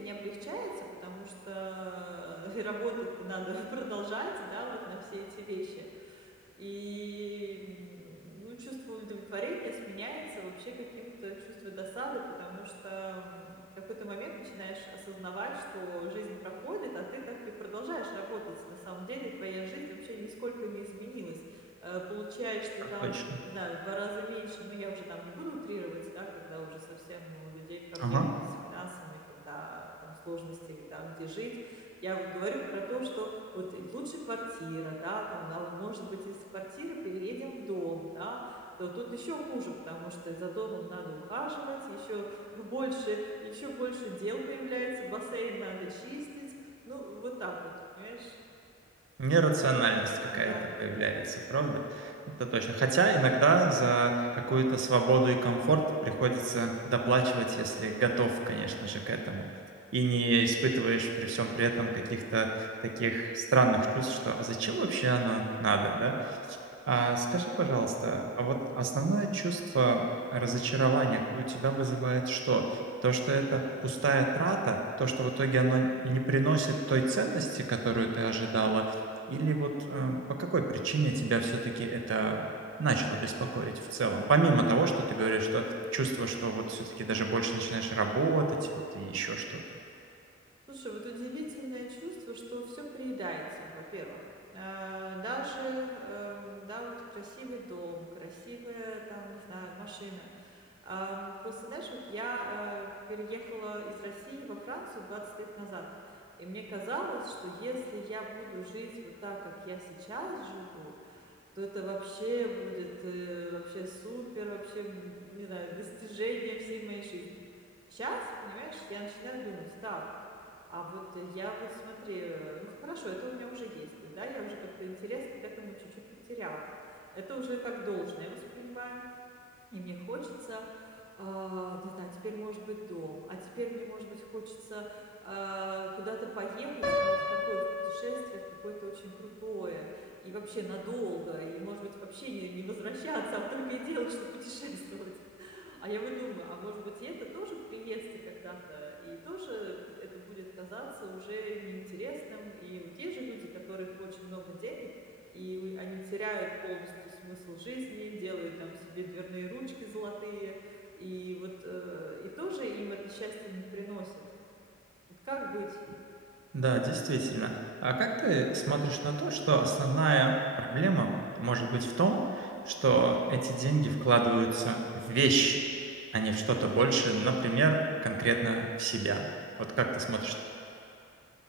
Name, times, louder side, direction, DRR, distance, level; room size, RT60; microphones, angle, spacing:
voice 1, 0.0-23.2 23.4-48.4 50.3-50.7 67.6-68.0 90.7-94.2 94.5-117.4 117.9-120.0 120.4-126.0 126.3-126.7 127.1-129.1 129.7-154.9 155.3-164.1 165.2-165.8, right 2 dB, 25° right, 1 dB, 0.7 m, -40 dB
voice 2, 49.2-50.5 50.8-59.5 59.9-66.4 66.9-70.1 70.3-78.9 79.3-82.5 82.8-89.4 166.5-171.1 171.4-175.6 176.1-179.3 179.6-180.4, right 3 dB, 75° right, 4 dB, 0.5 m, -28 dB
Piano, 136.8-138.8, left 2 dB, 20° left, 1.3 m, -32 dB
8.1 x 3.9 x 5.7 m, 2.8 s
head